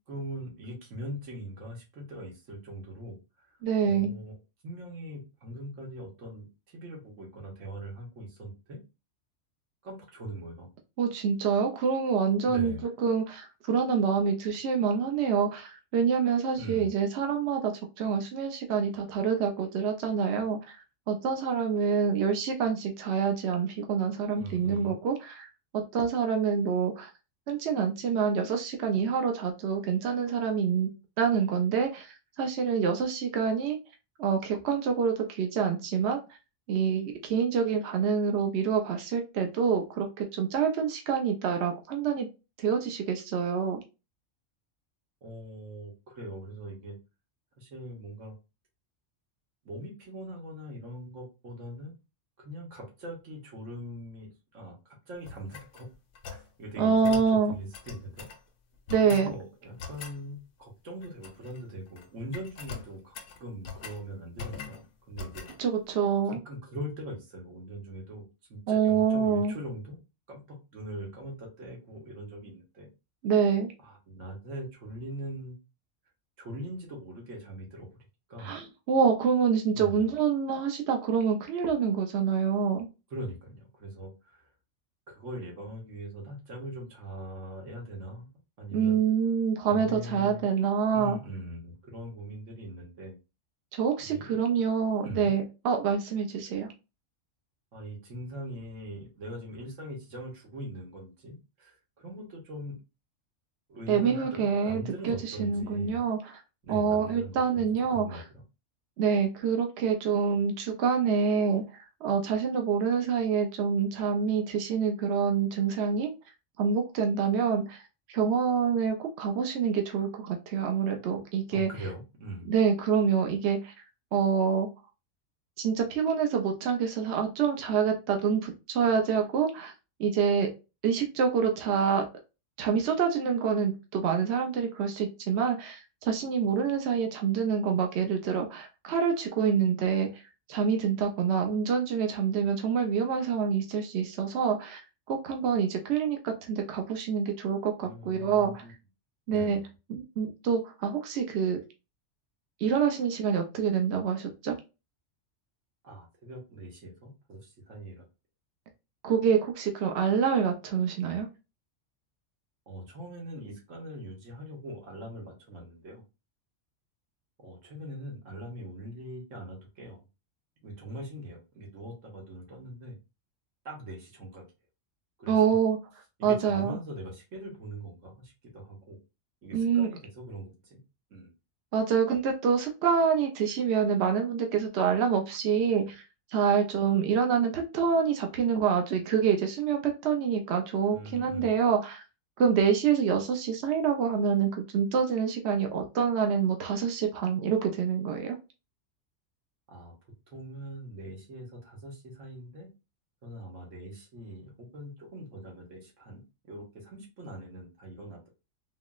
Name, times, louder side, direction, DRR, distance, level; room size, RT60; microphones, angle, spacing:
voice 1, 0.1-3.5 3.8-4.3 4.6-8.8 9.8-10.7 12.4-12.8 16.5-16.9 24.3-25.0 45.2-47.0 47.6-48.3 49.6-51.9 52.4-55.9 56.3-57.2 57.5-58.3 59.0-65.4 66.3-68.2 68.5-70.0 70.3-72.9 73.8-75.6 76.4-78.0 78.3-78.5 79.7-80.0 83.1-84.5 85.1-88.3 88.6-89.0 89.6-90.4 90.9-93.2 94.0-94.4 95.0-95.3 97.7-102.8 103.7-106.0 106.6-108.2 121.5-122.5 147.8-148.7 149.3-149.7 155.8-158.1 162.7-166.0 167.4-170.0 170.6-173.0 173.6-174.5 175.2-175.4 176.2-179.0 179.4-180.8 181.1-181.3 190.9-191.5 199.7-199.9 200.3-202.7 203.2-208.3, right 1 dB, 90° right, -1 dB, 1.4 m, -41 dB
voice 2, 3.6-4.1 11.0-12.7 13.0-20.7 21.1-27.1 27.5-30.9 31.2-33.8 34.2-36.2 36.7-42.3 42.6-43.8 56.8-57.5 58.9-59.3 65.6-66.4 68.7-69.6 73.2-73.7 78.4-82.9 88.7-91.2 93.7-96.7 103.9-106.3 106.7-108.2 109.0-116.1 116.6-117.8 118.1-121.7 122.5-123.7 124.1-124.7 125.6-129.7 130.0-130.5 130.8-132.1 132.6-140.2 140.5-144.8 145.1-148.6 149.3-149.6 149.9-151.6 152.6-154.6 159.0-161.3 175.3-175.8 176.2-176.8 179.5-179.9 181.7-186.0 186.3-192.0 192.4-198.4, right 6 dB, 65° right, 4 dB, 0.8 m, -26 dB
sound 1, 55.2-56.5 57.0-57.3 57.7-58.4 58.9-59.3 59.8-60.2 61.0-61.6 61.9-62.1 62.3-64.0 64.4-64.8 65.2-65.6, left 5 dB, 70° left, 0.8 m, -42 dB
3.8 x 2.0 x 2.3 m, 0.28 s
omnidirectional pair, 1.3 m